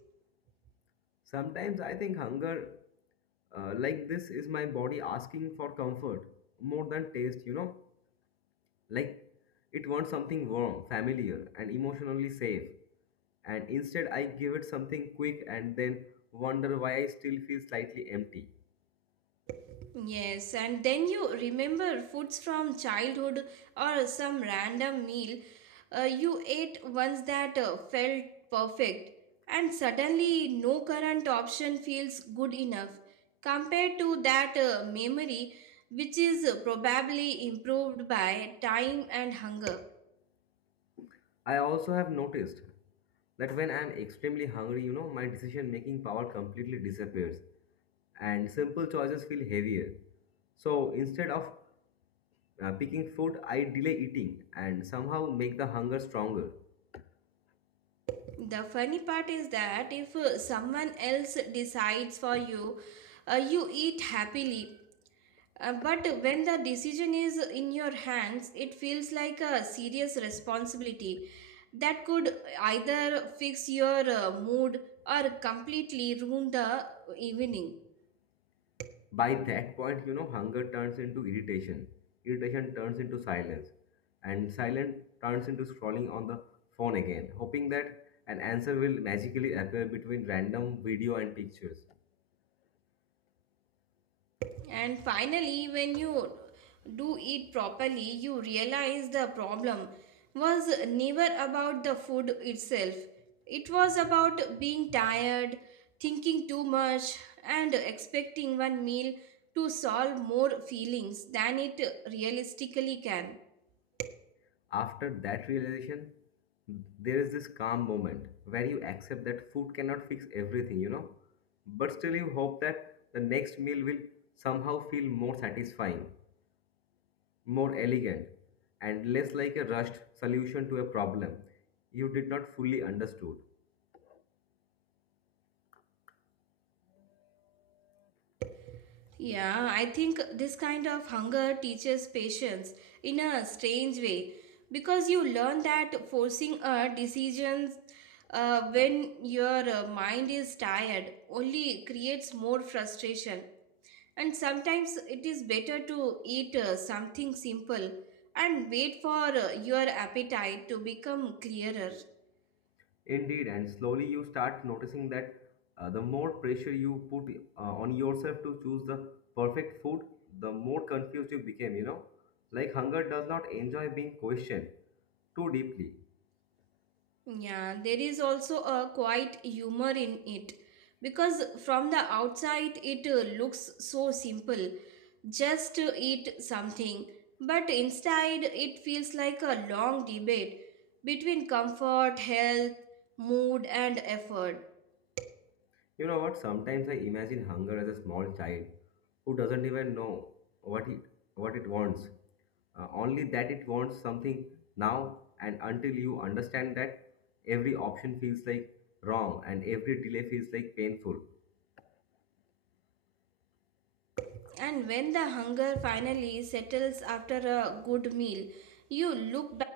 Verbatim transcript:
Sometimes I think hunger uh, like this is my body asking for comfort more than taste, you know? Like it wants something warm, familiar, and emotionally safe. And instead, I give it something quick and then wonder why I still feel slightly empty. Yes, and then you remember foods from childhood or some random meal uh, you ate once that uh, felt perfect, and suddenly no current option feels good enough compared to that uh, memory, which is uh, probably improved by time and hunger. I also have noticed that when I'm extremely hungry, you know, my decision making power completely disappears and simple choices feel heavier. So instead of uh, picking food, I delay eating and somehow make the hunger stronger. The funny part is that if uh, someone else decides for you, uh, you eat happily. Uh, but when the decision is in your hands, it feels like a serious responsibility that could either fix your uh, mood or completely ruin the evening. By that point, you know, hunger turns into irritation. Irritation turns into silence. And silence turns into scrolling on the phone again, hoping that an answer will magically appear between random video and pictures. And finally, when you do eat properly, you realize the problem was never about the food itself. It was about being tired, thinking too much, and expecting one meal to solve more feelings than it realistically can. After that realization, there is this calm moment where you accept that food cannot fix everything, you know, but still you hope that the next meal will somehow feel more satisfying, more elegant, and less like a rushed solution to a problem you did not fully understood. Yeah, I think this kind of hunger teaches patience in a strange way because you learn that forcing a decision uh, when your uh, mind is tired only creates more frustration. And sometimes it is better to eat uh, something simple and wait for uh, your appetite to become clearer. Indeed, and slowly you start noticing that uh, the more pressure you put uh, on yourself to choose the perfect food, the more confused you became, you know. Like hunger does not enjoy being questioned too deeply. Yeah, there is also a quite humor in it because from the outside it uh, looks so simple just to eat something, but inside it feels like a long debate between comfort, health, mood, and effort. You know what? Sometimes I imagine hunger as a small child who doesn't even know what it what it wants. Uh, only that it wants something now, and until you understand that every option feels like wrong and every delay feels like painful. And when the hunger finally settles after a good meal, you look back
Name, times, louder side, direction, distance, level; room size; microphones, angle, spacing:
voice 1, 1.3-2.8 3.5-6.3 6.6-7.8 8.9-9.2 9.7-12.8 13.4-18.5 41.0-41.1 41.5-42.6 43.4-47.4 48.2-50.0 50.6-51.6 52.6-56.6 56.9-57.0 62.3-62.4 79.1-81.9 82.2-83.7 84.2-86.4 86.8-91.8 114.7-116.1 116.7-121.1 121.7-126.1 127.5-128.4 128.8-131.5 131.9-133.4 163.1-165.4 165.8-172.1 172.5-174.8 175.4-176.0 196.0-198.8 199.3-200.3 200.6-201.0 201.4-202.2 202.7-207.0 207.4-208.7 209.0-211.3, left 9 dB, 75° left, 0.5 m, -34 dB
voice 2, 19.5-29.0 29.5-33.0 33.4-39.8 58.1-64.8 65.6-77.7 78.8-78.9 94.4-100.0 100.3-103.0 103.5-105.6 106.0-109.3 109.6-113.4 114.0-114.1 138.4-138.8 139.2-144.4 144.7-153.5 153.9-158.0 158.3-162.0 177.3-180.5 181.0-187.1 187.4-190.6 191.0-192.8 193.2-194.6 195.2-195.3 214.2-219.6, right 11 dB, 40° right, 1.2 m, -32 dB
19.0 x 8.5 x 4.3 m
figure-of-eight pair, 75°, 31 cm